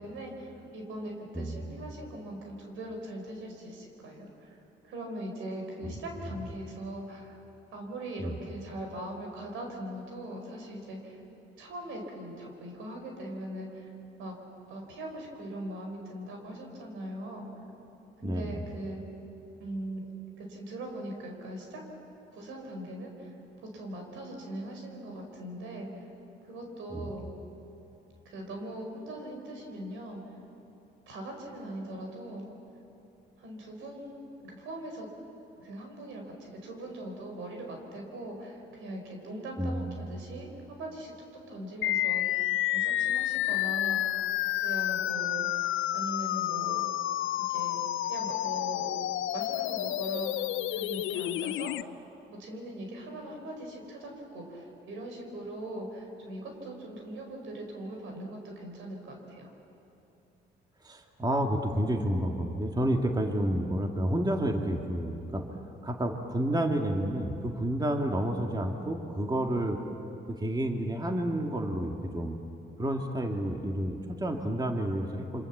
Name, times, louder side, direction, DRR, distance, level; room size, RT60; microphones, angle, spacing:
voice 1, 0.0-4.6 4.8-7.4 7.7-11.2 11.6-13.9 14.2-14.4 14.7-17.5 18.2-19.0 19.6-20.1 20.4-21.8 22.3-23.3 23.6-25.9 26.4-27.3 28.3-30.2 31.1-32.4 33.4-35.1 35.6-44.2 44.6-45.5 45.9-46.8 47.4-48.9 49.3-50.4 50.7-51.8 52.3-59.5, right 1 dB, 85° right, 2 dB, 5.2 m, -40 dB
voice 2, 18.2-18.6 26.9-27.1 39.6-40.0 60.8-65.5 65.8-69.8 70.3-72.4 72.8-75.4, right 1 dB, 20° right, 2 dB, 2.1 m, -30 dB
sound 1, 41.8-51.8, left 14 dB, 80° left, 0.6 m, -30 dB
27.5 x 25.5 x 7.4 m, 3.0 s
cardioid pair, 90°, 20 cm